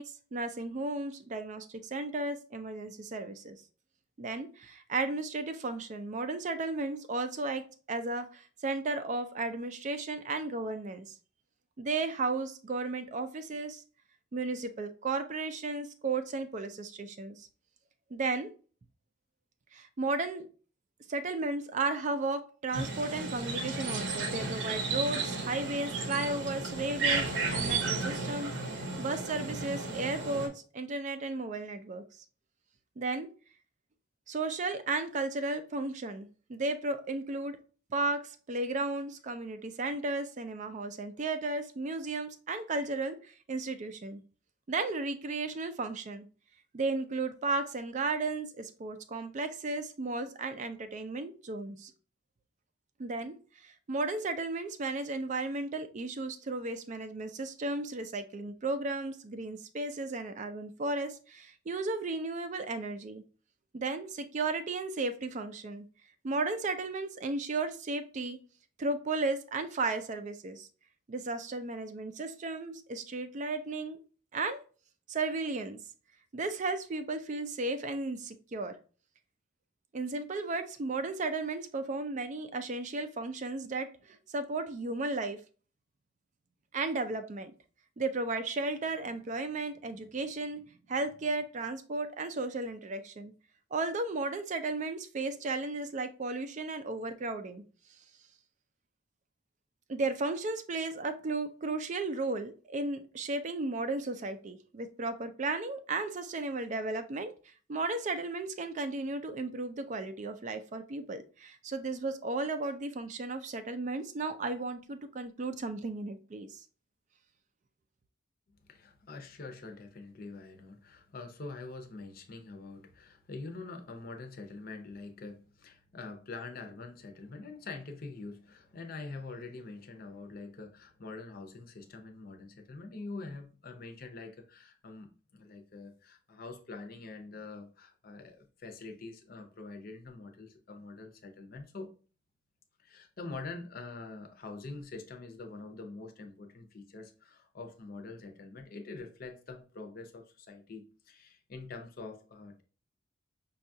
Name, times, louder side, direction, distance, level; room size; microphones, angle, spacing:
voice 1, 0.0-3.6 4.2-11.1 11.8-13.8 14.3-17.5 18.1-18.5 19.7-20.5 21.1-32.0 33.0-33.3 34.3-37.6 37.9-44.2 44.7-46.3 46.7-51.9 53.0-53.4 53.6-63.2 63.7-65.9 66.2-68.4 68.8-70.7 71.1-74.0 74.3-74.6 75.1-75.8 76.3-78.7 79.9-85.4 86.7-87.5 88.0-93.3 93.7-97.6 99.9-107.3 107.7-116.6, right 3 dB, 40° right, 0.4 m, -34 dB
sound 1, 22.7-30.5, right 3 dB, 65° right, 0.7 m, -33 dB
voice 2, 118.7-135.1 135.3-141.9 142.8-152.6, left 3 dB, 50° left, 0.6 m, -45 dB
5.3 x 2.3 x 2.6 m
head